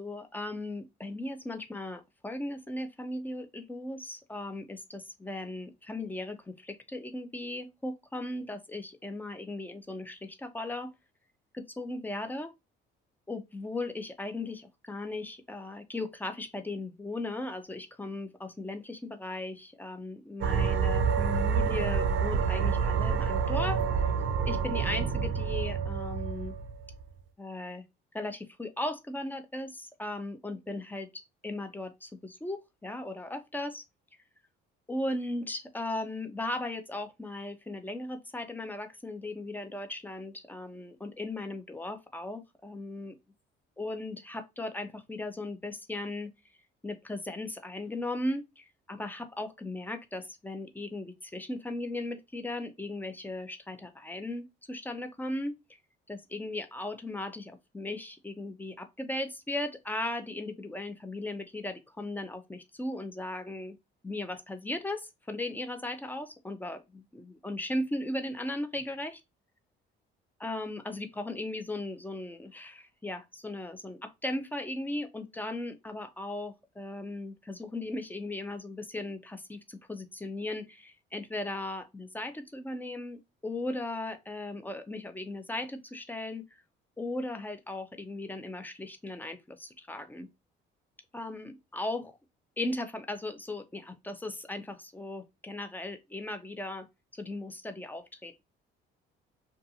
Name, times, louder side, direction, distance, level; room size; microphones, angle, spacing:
voice 1, 0.0-10.9 11.5-12.5 13.3-23.8 24.5-26.6 27.4-27.8 28.1-33.8 34.9-43.2 43.8-46.3 46.8-55.5 56.1-63.8 64.0-69.2 70.4-86.6 87.0-90.3 91.1-92.2 92.6-96.9 97.1-98.4, left 2 dB, 10° left, 0.4 m, -37 dB
sound 1, 20.4-27.0, right 6 dB, 70° right, 0.5 m, -28 dB
2.5 x 2.3 x 2.7 m
cardioid pair, 100°, 21 cm